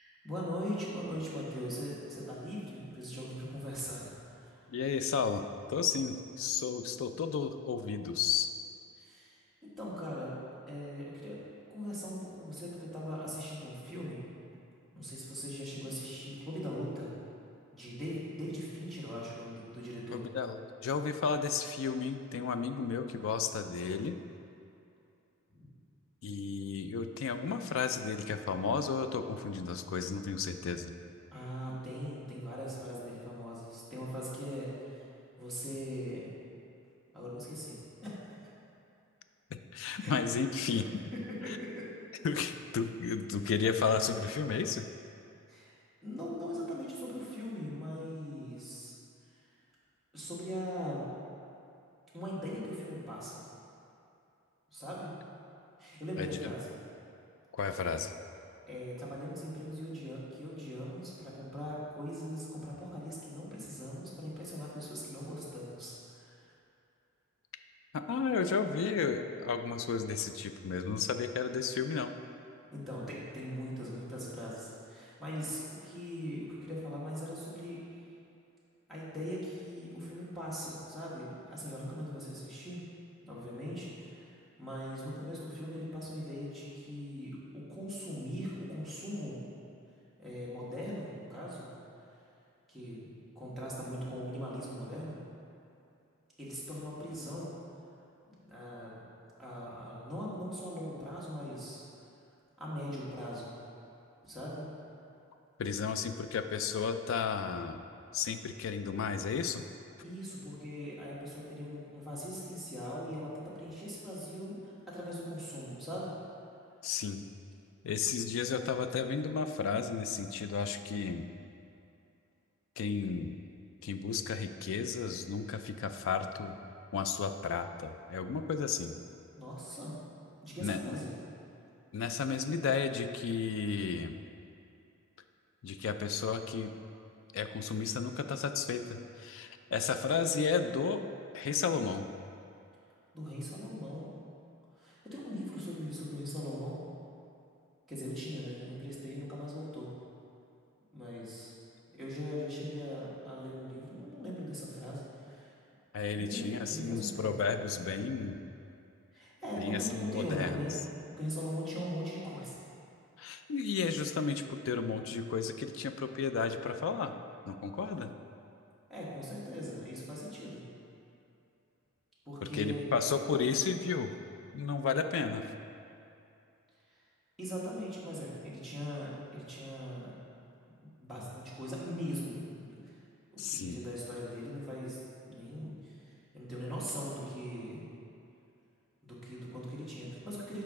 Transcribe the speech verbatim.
Boa noite, boa noite, Matheus. Você, você tá livre? Preciso de alguém para conversar. E aí, Saulo? Tô sim, sou, estou todo ouvidos. Então, cara, é, eu queria conversar um pouco com você porque eu tava assistindo um filme. Não sei se você já chegou a assistir Clube da Luta, de David, David Fincher, eu acho, o nome do, do Clube diretor. da Luta. Já ouvi falar desse filme, tem um amigo meu que gosta dele, e eu tenho alguma frase dele que é famosa ou eu tô confundindo as coisas, não tenho certeza. Ah, tem, tem várias frases dele famosas. Tem uma frase que é você. Agora eu esqueci. Mas enfim, tu, tu, tu queria falar sobre o filme, é isso? Não, não exatamente sobre o filme, mas sobre a uma ideia que o filme passa, sabe? Eu É, lembrei a de- frase. qual é a frase? É, trabalhamos em empregos e odia- que odiamos para comprar coisas, comprar porcarias que não precisamos para impressionar pessoas que não gostamos. Ah, eu já ouvi algumas coisas desse tipo mesmo, não sabia que era desse filme, não. Então, tem, tem muitas, muitas frases. Mas o que, o que eu queria falar mais era sobre a ideia que o filme passa, sabe? Assim, eu recomendo você assistir, obviamente, mas no começo do filme ele passa uma ideia de que o consumir, o consumo é, moderno, no caso, que contrasta muito com o minimalismo moderno, ele se torna uma prisão, a, a, a- não, não só a longo prazo, mas a médio prazo, sabe? Prisão assim porque a pessoa tá sempre querendo mais, é isso? Isso porque aí a pessoa teria um, um vazio existencial e ela tenta preencher esse vazio através do consumo, sabe? Sim. Esses dias eu estava até vendo uma frase nesse sentido. Acho que quem, quem busca riquezas nunca fica farto com a sua prata. É alguma coisa assim, Nossa, de que essa né? frase? Nessa mesma ideia de que, de que a pessoa que é consumista nunca está satisfeita. Essa frase é do Rei Salomão. Do rei Salomão. Eu tenho um livro sobre isso, sobre o rei Salomão. Quer dizer, eu tinha, né? Eu emprestei e nunca mais voltou. Mas eu já, já cheguei a, a ler um livro, não lembro dessa frase. Aí ele Bem, tinha bem assim uns fascinante. provérbios bem, É, bem todo assim mundo tem, né? Porque, modernos. porque o rei Salomão tinha um monte de coisa. E é justamente por ter um monte de coisa que ele tinha propriedade para falar, não concorda? É, com certeza, isso faz sentido. Porque ele Porque, passou por isso e viu, não vale a pena. exatamente, mas é, ele tinha, ele tinha bastante coisa mesmo. O que dizer da Sim. história dele não faz nem. Eu não tenho nem noção do que. Do que, do quanto que ele tinha. Mas o que eu queria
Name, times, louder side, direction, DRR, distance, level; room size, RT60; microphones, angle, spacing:
voice 1, 0.0-4.1 4.4-4.7 9.0-10.4 10.7-11.4 11.7-14.2 14.9-17.1 17.7-20.2 25.5-25.7 31.3-35.1 35.4-36.3 37.1-37.8 38.0-38.4 40.0-40.1 40.8-40.9 41.4-41.8 45.5-45.7 46.0-48.9 50.1-51.1 52.1-53.4 54.7-55.1 55.8-56.7 58.7-66.4 72.7-78.0 78.9-82.8 83.2-84.3 84.6-87.3 87.7-89.4 90.2-91.7 92.7-93.1 93.3-95.2 96.4-97.5 98.3-98.9 99.4-101.8 102.6-103.5 104.2-104.7 110.0-116.1 129.4-130.0 130.4-131.1 143.1-144.1 144.8-146.8 147.9-149.9 150.9-151.5 151.9-155.5 156.1-157.3 159.1-160.7 161.2-162.5 168.9-170.6 172.2-172.8 177.4-180.1 180.8-183.0 183.3-185.0 185.3-186.0 186.3-187.9 189.0-190.6, equal, ahead, -9 dB, 1.3 m, -40 dB
voice 2, 4.7-8.5 20.1-24.2 26.2-30.9 39.5-41.0 41.5-41.6 42.2-44.9 56.2-56.5 57.5-58.1 67.9-72.1 105.6-107.8 108.1-109.6 116.8-117.2 117.8-121.2 122.8-123.4 123.8-126.6 126.9-129.0 130.6-130.8 131.9-134.2 135.6-136.7 137.3-141.0 141.3-142.1 155.9-158.4 159.6-160.6 163.2-167.2 167.5-168.1 172.5-174.1 174.5-175.5 183.4-183.8, left 6 dB, 65° left, 9 dB, 0.3 m, -33 dB
6.7 x 4.9 x 3.6 m, 2.6 s
head